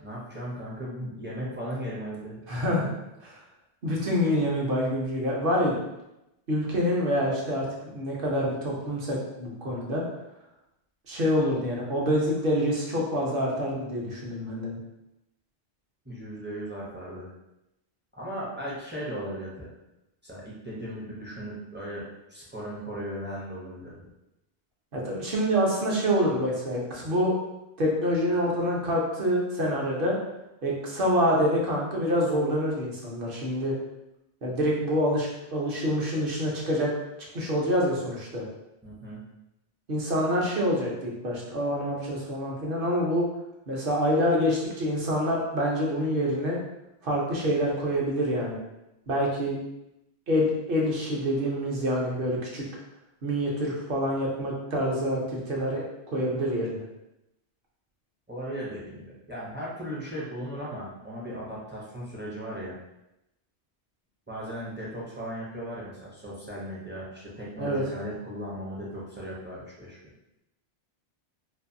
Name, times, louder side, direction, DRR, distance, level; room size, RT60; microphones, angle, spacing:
voice 1, 0.0-2.9 16.1-17.3 18.1-19.7 20.2-22.0 22.3-24.1 38.8-39.2 58.3-62.7 64.3-70.0, equal, 15° right, -7 dB, 0.4 m, -37 dB
voice 2, 2.5-2.8 3.8-5.7 6.5-7.7 7.9-10.0 11.1-14.8 24.9-27.3 27.8-30.2 30.6-33.7 34.4-36.9 37.3-38.5 39.9-43.3 43.7-46.6 47.0-48.6 49.1-49.6 50.3-52.6 53.2-56.8 67.6-67.8, equal, 60° right, -3 dB, 0.9 m, -26 dB
2.6 x 2.4 x 2.6 m, 0.89 s
omnidirectional pair, 1.1 m